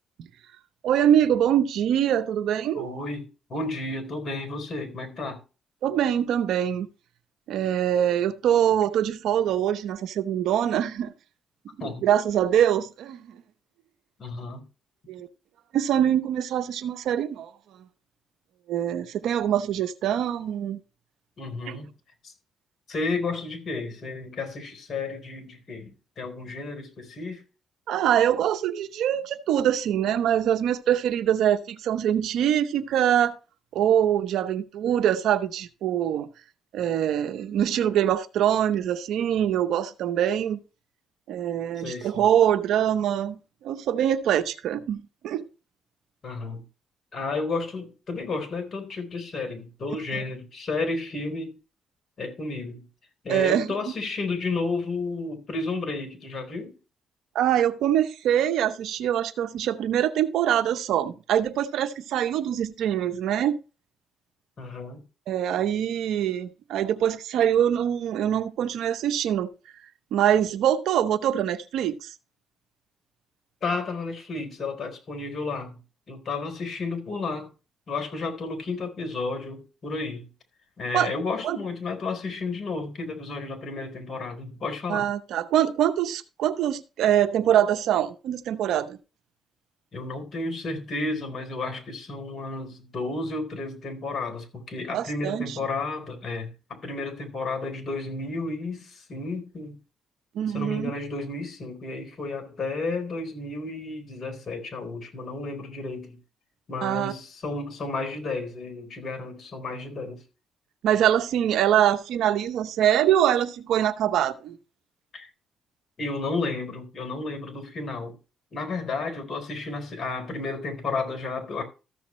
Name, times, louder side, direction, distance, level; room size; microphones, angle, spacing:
voice 1, 0.8-2.9 5.8-6.9 7.5-11.1 11.8-13.2 15.1-15.3 15.7-17.5 18.7-20.8 21.7-21.8 27.9-33.3 33.7-36.3 36.7-40.6 41.3-45.4 53.3-53.7 57.3-63.6 65.3-69.5 70.1-72.1 80.9-81.1 81.4-81.6 84.9-89.0 94.9-95.5 100.3-100.9 106.8-107.1 110.8-114.6, right 10 dB, 80° right, 0.8 m, -24 dB
voice 2, 2.7-5.4 11.8-12.1 14.2-14.6 21.4-21.9 22.2-22.3 22.9-27.4 41.8-42.3 46.2-46.7 47.1-51.6 52.2-52.9 53.2-56.8 64.6-65.0 73.6-75.8 76.1-77.5 77.9-80.3 80.8-85.1 89.9-99.8 100.5-106.2 106.7-110.2 115.1-115.3 116.0-118.2 118.5-121.6, left 3 dB, 45° left, 3.9 m, -32 dB
14.0 x 7.2 x 3.1 m
cardioid pair, 90°, 0 cm